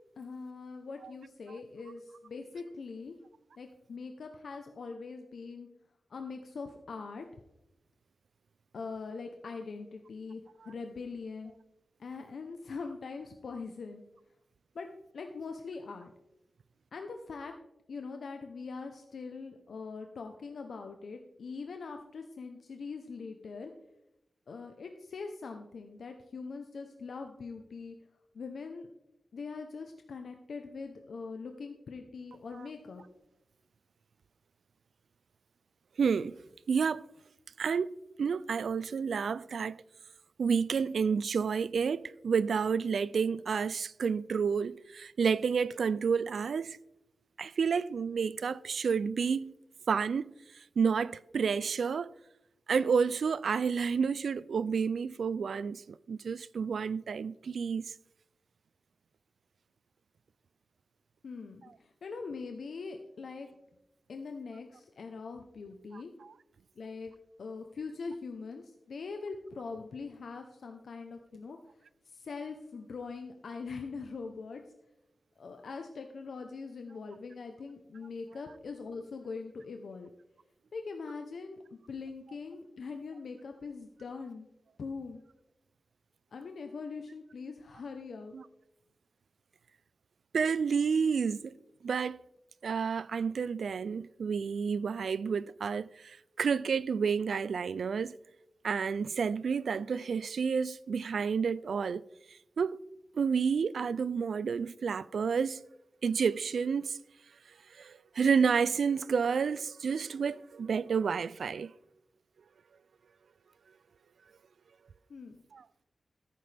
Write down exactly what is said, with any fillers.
Uh, what you say is basically like makeup has always been a mix of art, uh, like identity, rebellion, and sometimes poison, but like mostly art. And the fact, you know, that we are still uh, talking about it even after centuries later, uh, it says something that humans just love beauty. Women, they are just connected with uh, looking pretty or makeup. Hmm. Yep. And you know, I also love that we can enjoy it without letting us control, letting it control us. I feel like makeup should be fun, not pressure. And also, eyeliner should obey me for once, just one time, please. Hmm. You know, maybe like in the next era of beauty, like uh, future humans, they will probably have some kind of, you know, self drawing eyeliner robots. Uh, as technology is evolving, I think makeup is also going to evolve. Like, imagine blinking and your makeup is done. Boom. I mean, evolution, please hurry up. Please. But uh, until then, we vibe with our crooked wing eyeliners and celebrate that the history is behind it all. No, we are the modern flappers, Egyptians, Renaissance girls, just with better Wi Fi. Hmm.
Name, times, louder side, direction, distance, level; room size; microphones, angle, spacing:
voice 1, 0.2-3.1 3.6-5.7 6.1-7.3 8.7-11.5 12.0-14.0 14.7-14.9 15.1-16.1 16.9-17.5 17.9-23.7 24.5-28.0 28.3-28.9 29.3-33.0 61.2-63.5 64.1-66.1 66.8-67.1 67.4-71.6 72.0-74.6 75.4-80.1 80.7-84.5 84.8-85.2 86.3-88.3 115.1-115.4, left 4 dB, 75° left, 0.8 m, -42 dB
voice 2, 36.0-36.3 36.7-37.0 37.6-37.9 38.2-39.8 40.4-46.8 47.4-49.5 49.9-50.3 50.8-52.1 52.7-57.9 65.9-66.0 88.3-88.4 90.3-91.5 91.8-92.2 92.6-98.1 98.6-102.0 102.6-102.8 103.1-105.6 106.0-107.0 107.7-111.7 115.5-115.6, right 6 dB, 85° right, 0.3 m, -30 dB
14.5 x 8.8 x 3.4 m
wide cardioid pair, 170°, 0 cm